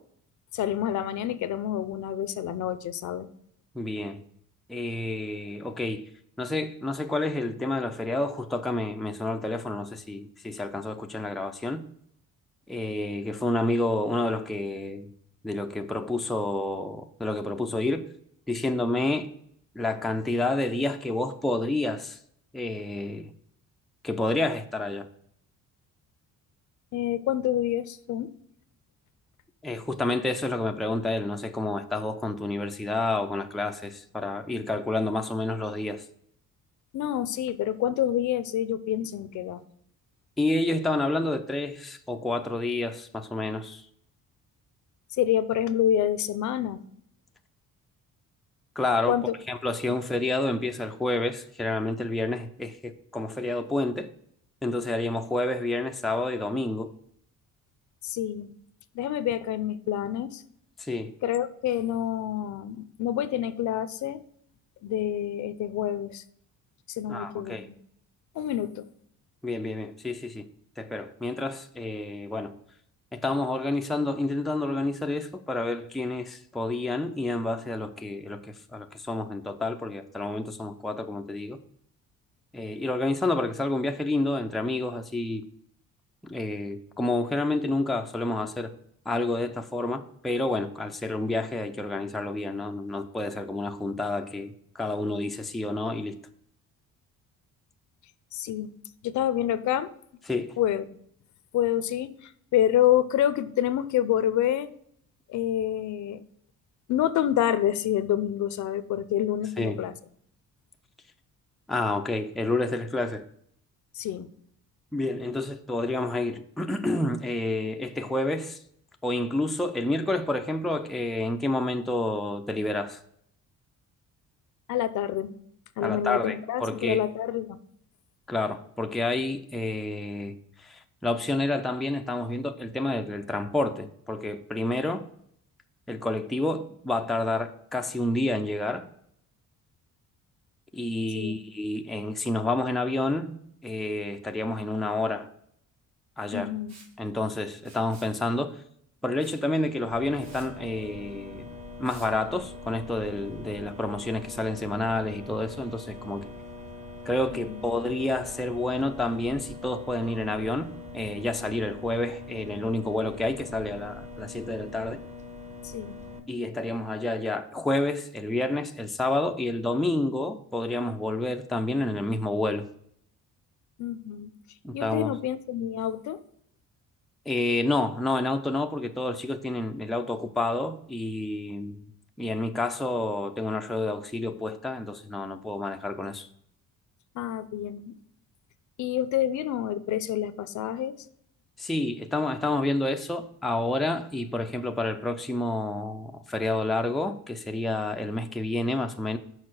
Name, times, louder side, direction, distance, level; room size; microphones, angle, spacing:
voice 1, 0.5-3.3 26.9-28.3 36.9-39.6 45.2-46.8 49.1-49.2 58.0-58.5 58.9-60.4 61.2-64.2 64.8-66.2 66.9-67.8 68.3-68.9 98.3-98.8 99.0-99.9 100.6-101.0 101.5-104.7 105.3-106.2 106.9-109.9 113.9-114.3 124.7-125.3 125.8-127.6 141.2-141.4 146.3-146.7 157.5-157.6 165.6-166.0 173.8-174.3 174.7-176.2 187.2-187.9 188.8-191.0, left 11 dB, 65° left, 0.6 m, -27 dB
voice 2, 3.7-4.2 4.7-6.1 6.4-11.9 12.7-15.1 15.4-18.1 18.5-19.3 19.7-22.2 22.5-23.3 24.0-25.1 29.6-36.1 40.4-43.8 48.8-49.2 49.5-54.1 54.6-56.9 60.8-61.1 67.1-67.7 69.4-70.5 70.8-72.6 73.1-81.6 82.5-85.5 86.3-88.7 89.1-96.2 100.3-100.6 109.6-109.8 111.7-113.3 114.9-118.6 119.0-123.0 125.8-127.0 128.3-135.0 135.9-138.9 140.7-143.4 143.6-145.3 146.2-146.5 147.0-148.6 149.0-151.5 151.8-156.3 157.1-165.0 166.3-172.7 174.6-175.1 177.3-181.8 182.2-186.3 191.6-199.2, left 2 dB, ahead, 0.4 m, -29 dB
Liquid, 146.7-146.9 147.6-148.1 149.2-149.4 149.8-149.9 150.2-150.5 151.8-152.1, right 3 dB, 55° right, 1.7 m, -51 dB
sound 1, 149.9-166.2, left 3 dB, 20° right, 1.0 m, -43 dB
6.5 x 4.6 x 6.0 m
cardioid pair, 135°, 32 cm